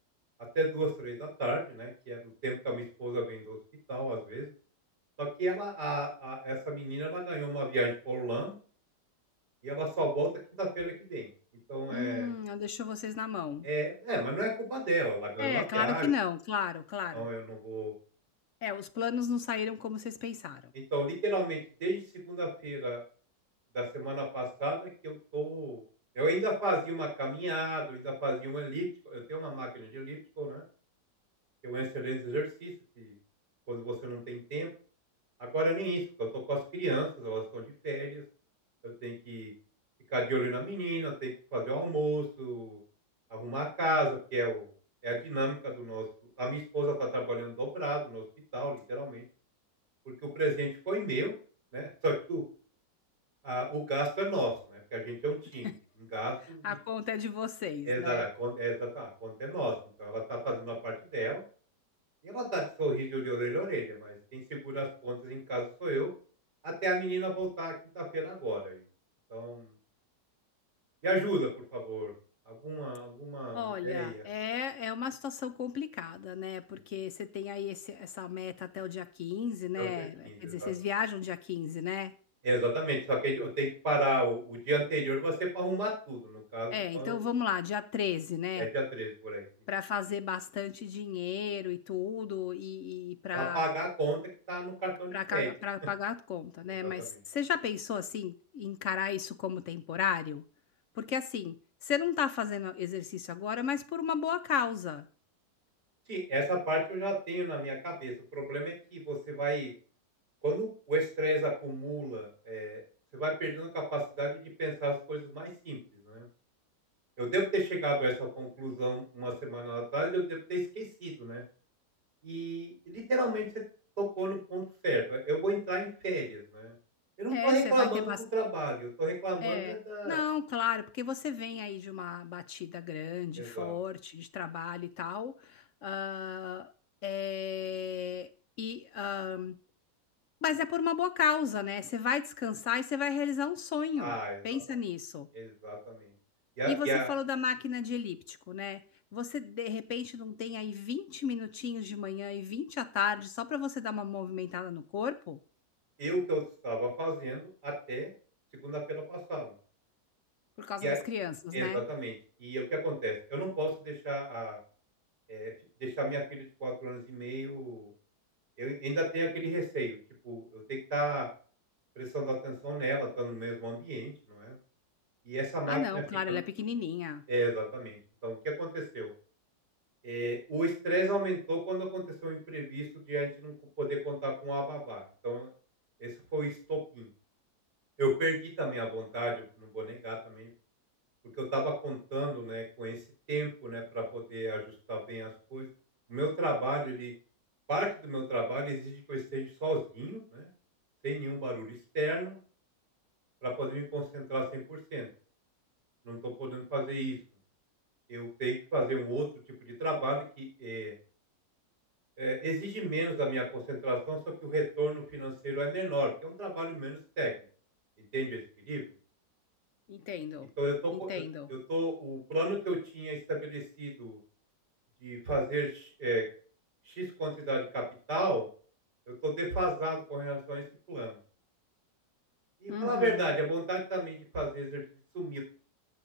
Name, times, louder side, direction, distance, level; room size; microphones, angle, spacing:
voice 1, 0.5-3.6 3.9-4.5 5.2-8.5 9.6-10.3 10.6-11.3 11.7-12.3 13.6-16.1 17.1-17.9 20.9-23.0 23.7-25.8 26.1-30.6 31.6-33.1 33.7-34.7 35.4-38.2 39.0-39.5 40.1-42.8 43.3-44.7 45.0-46.0 46.4-48.2 48.5-49.2 50.2-51.3 51.7-52.4 53.4-55.7 56.1-56.7 57.9-59.7 60.0-61.4 62.2-66.1 66.6-68.8 69.3-69.7 71.0-72.1 72.5-74.2 79.8-80.7 82.4-87.2 88.6-89.4 93.3-94.2 94.5-95.5 96.8-97.2 106.1-109.7 110.4-112.8 113.1-115.8 116.0-116.2 117.2-121.4 122.2-123.5 124.0-126.7 127.2-130.2 133.4-133.7 144.0-144.4 145.3-146.1 146.6-147.1 156.0-158.1 158.6-159.5 160.8-161.0 161.5-162.1 162.4-164.6 165.3-165.5 165.8-167.9 168.6-170.0 170.2-171.3 172.0-174.6 175.2-176.0 176.3-176.4 177.3-179.1 180.0-185.5 186.0-187.1 188.0-190.5 191.4-193.0 193.3-195.7 196.1-197.1 197.7-200.5 201.0-202.4 203.4-205.1 206.0-207.2 208.1-209.3 209.8-210.9 212.2-217.3 218.1-218.4 218.7-218.8 220.6-221.1 221.5-224.2 225.0-226.2 226.9-227.8 228.1-228.5 229.2-231.2 232.6-234.8 235.1-235.4, right 1 dB, 65° right, 4.7 m, -33 dB
voice 2, 11.9-13.7 15.4-17.3 18.6-20.6 55.6-55.7 56.6-58.3 73.5-82.1 86.7-88.7 89.7-93.6 95.1-100.4 101.0-101.5 101.8-105.1 127.3-128.2 129.4-129.8 130.0-136.7 137.0-138.3 138.6-139.6 140.4-144.2 144.4-145.3 146.7-148.8 149.1-155.4 160.6-161.8 175.7-177.2 219.9-220.5 220.9-221.5 232.7-233.3, left 8 dB, 65° left, 0.7 m, -34 dB
14.5 x 7.4 x 2.6 m
omnidirectional pair, 1.9 m